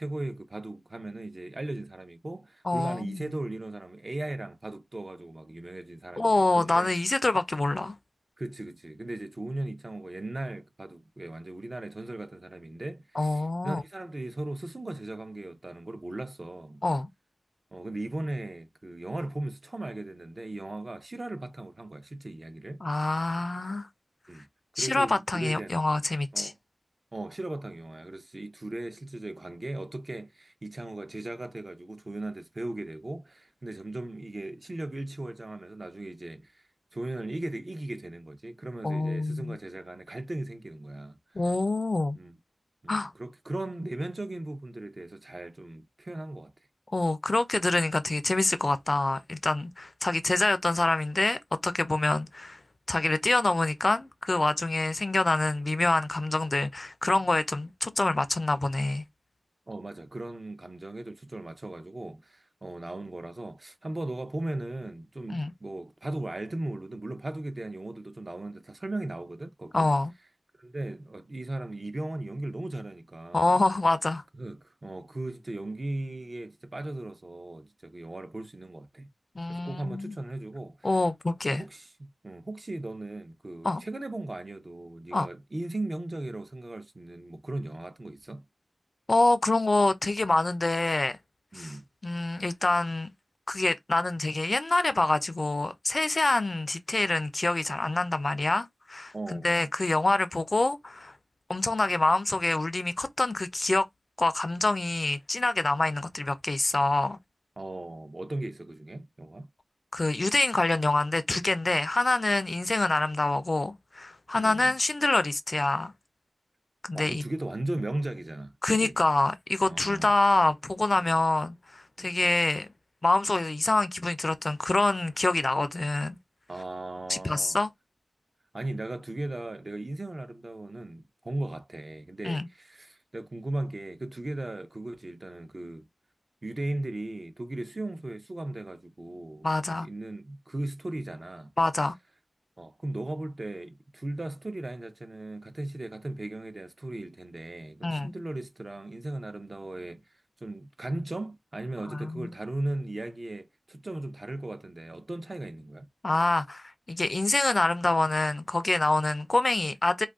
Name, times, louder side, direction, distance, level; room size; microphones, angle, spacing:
voice 1, 0.0-6.9 8.4-16.8 17.7-22.8 24.3-24.5 24.8-25.7 26.3-26.6 27.1-36.6 36.9-41.4 42.1-42.4 42.8-46.5 57.0-57.2 59.7-69.9 70.6-73.6 74.4-79.1 79.5-80.9 81.5-88.4 91.5-91.8 99.1-99.7 107.6-109.5 114.3-114.7 116.9-119.0 119.6-120.1 121.0-121.2 122.0-122.1 126.5-127.6 128.5-135.9 136.4-139.5 139.8-141.5 142.6-150.0 150.4-155.9, right 2 dB, 40° right, 0.5 m, -37 dB
voice 2, 2.7-3.2 6.2-7.9 13.2-13.8 16.8-17.1 22.8-23.9 24.8-26.5 38.8-39.6 41.3-42.2 42.9-43.1 46.9-52.6 52.9-59.0 65.3-65.5 69.7-70.1 73.3-74.2 79.4-80.2 80.8-81.6 83.6-83.8 85.1-85.3 89.1-91.2 91.5-91.7 92.0-93.1 93.5-101.1 101.5-103.9 104.2-107.2 109.9-115.9 116.8-117.2 118.6-122.7 123.0-126.2 127.1-127.7 132.2-132.5 139.4-139.9 141.6-141.9 147.8-148.1 151.9-152.3 156.0-160.1, left 2 dB, 40° left, 0.4 m, -26 dB
2.4 x 2.2 x 3.5 m
wide cardioid pair, 65°, 0 cm